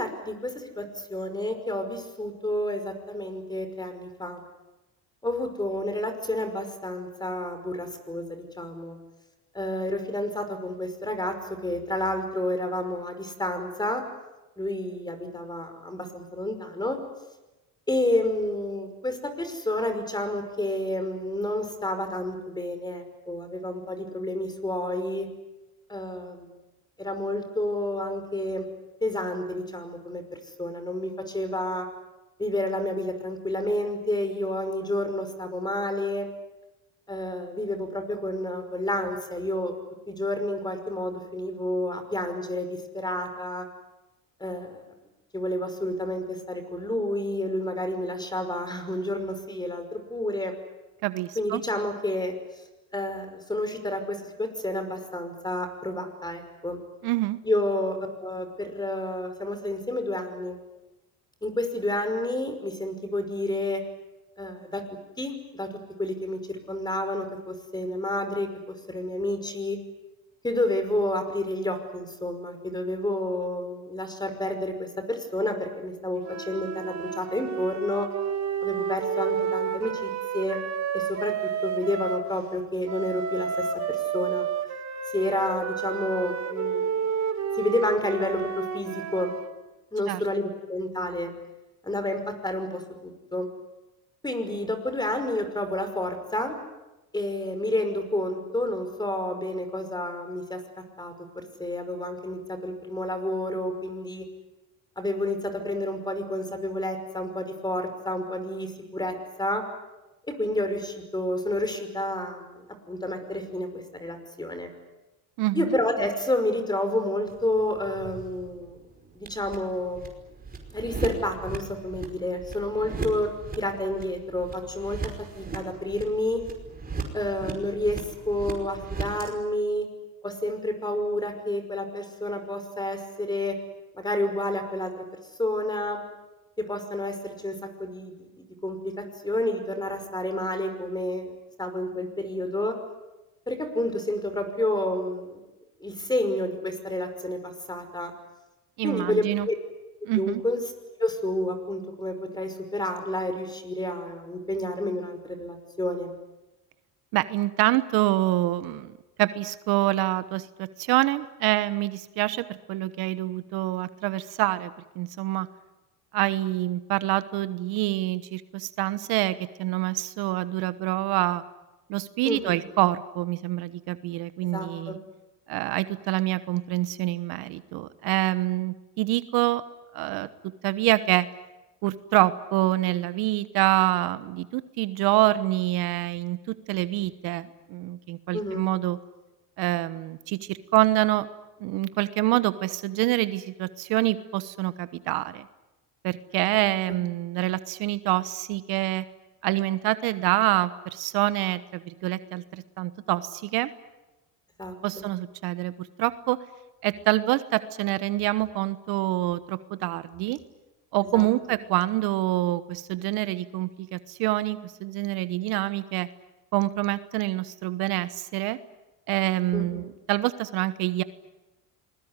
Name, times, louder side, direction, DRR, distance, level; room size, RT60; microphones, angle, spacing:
voice 1, 0.0-4.4 5.2-9.0 9.5-14.0 14.6-17.0 17.9-25.3 25.9-26.6 27.0-28.7 29.0-30.2 30.6-31.9 32.4-36.3 37.1-39.7 40.1-43.7 44.4-44.8 45.3-50.5 51.4-52.3 52.9-56.8 57.4-60.6 61.4-63.8 64.4-64.8 65.2-69.8 70.4-78.1 78.6-80.6 80.9-84.5 85.1-87.0 87.6-89.3 89.9-91.3 91.8-93.5 94.2-96.6 97.1-100.6 101.0-104.3 105.0-109.6 110.3-114.7 115.5-118.8 119.1-120.0 120.7-123.3 123.6-126.4 127.1-129.9 130.2-133.6 133.9-135.0 135.4-136.0 136.6-141.3 141.6-142.8 143.5-145.4 145.8-148.1 148.8-149.5 150.2-150.6 151.0-156.1 172.3-172.6 174.5-175.0 188.3-188.7 196.5-197.0 204.6-205.1 211.1-211.3 219.5-219.8, left 1 dB, 10° left, 8 dB, 5.4 m, -30 dB
voice 2, 51.0-51.6 57.0-57.4 90.1-90.2 115.4-115.8 148.8-149.5 150.0-150.4 157.1-158.9 159.2-165.5 166.1-171.4 171.9-175.0 175.5-179.6 179.9-180.3 180.6-181.3 181.8-189.0 189.6-191.3 191.6-195.5 196.0-199.0 199.4-203.7 204.8-206.4 206.8-210.4 210.9-216.1 216.5-218.6 219.1-221.0, right 17 dB, 75° right, 14 dB, 1.2 m, -26 dB
sound 1, 76.2-82.3 82.9-89.5, right 7 dB, 45° right, 3.0 m, -30 dB
sound 2, 117.3-129.3, right 4 dB, 25° right, 5.2 m, -38 dB
27.0 x 21.0 x 9.8 m, 1.1 s
cardioid pair, 105°, 37 cm